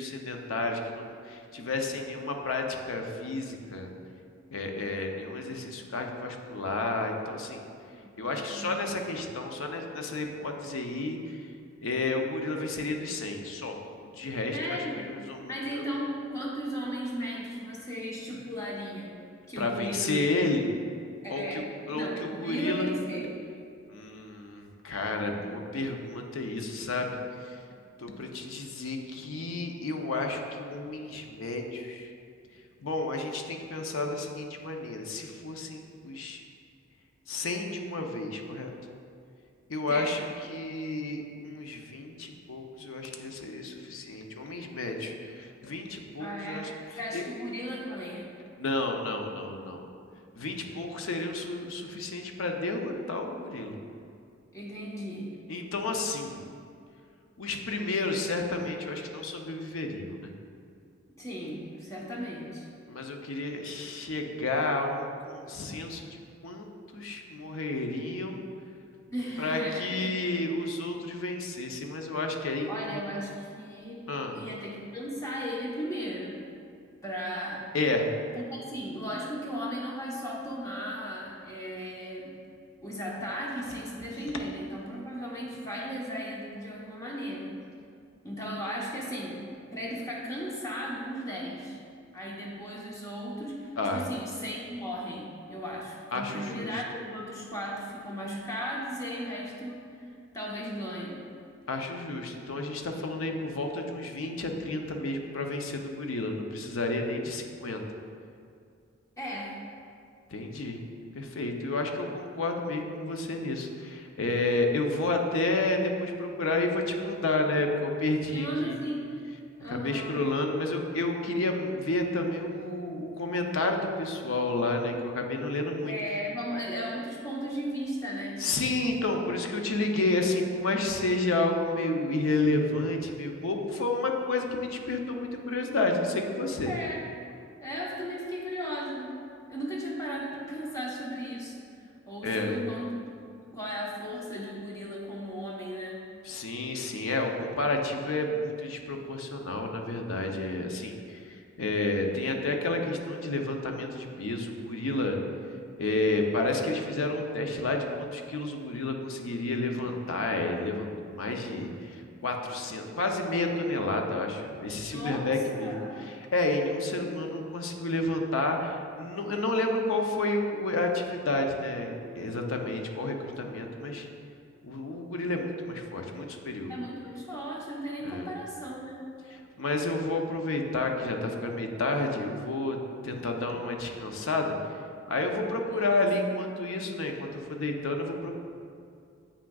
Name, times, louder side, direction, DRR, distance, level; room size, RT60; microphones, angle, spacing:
voice 1, 0.0-3.9 4.5-7.6 8.2-11.4 11.8-15.9 19.6-20.7 21.3-22.9 23.9-27.2 27.4-27.6 28.0-32.1 32.8-36.4 37.3-38.7 39.7-47.2 48.6-49.8 50.3-53.8 55.5-56.4 57.4-60.3 62.9-68.4 69.4-73.0 74.1-74.4 77.7-78.1 93.8-94.1 96.1-96.8 101.7-107.8 110.3-110.8 111.1-118.8 119.7-125.9 128.4-136.7 142.2-142.6 146.2-155.2 155.8-174.1 174.6-176.7 178.0-178.3 179.3-182.8 183.0-184.5 185.1-188.4, left 2 dB, 85° left, 3 dB, 0.6 m, -31 dB
voice 2, 7.9-8.8 14.5-15.1 15.5-19.1 19.5-20.3 20.6-20.8 21.2-23.3 39.9-40.1 46.2-48.3 54.5-55.3 61.2-62.7 69.1-70.1 72.7-74.0 74.3-76.5 77.0-77.6 78.3-82.3 82.8-87.5 88.2-89.4 89.7-91.8 92.1-101.2 109.2-109.5 118.3-119.1 119.6-120.1 125.9-128.5 136.7-137.0 137.6-139.1 139.5-143.1 143.5-146.0 146.9-147.1 164.9-166.0 176.7-179.0 185.7-185.8, equal, 15° left, -4 dB, 1.0 m, -36 dB
8.2 x 6.0 x 2.3 m, 2.3 s
head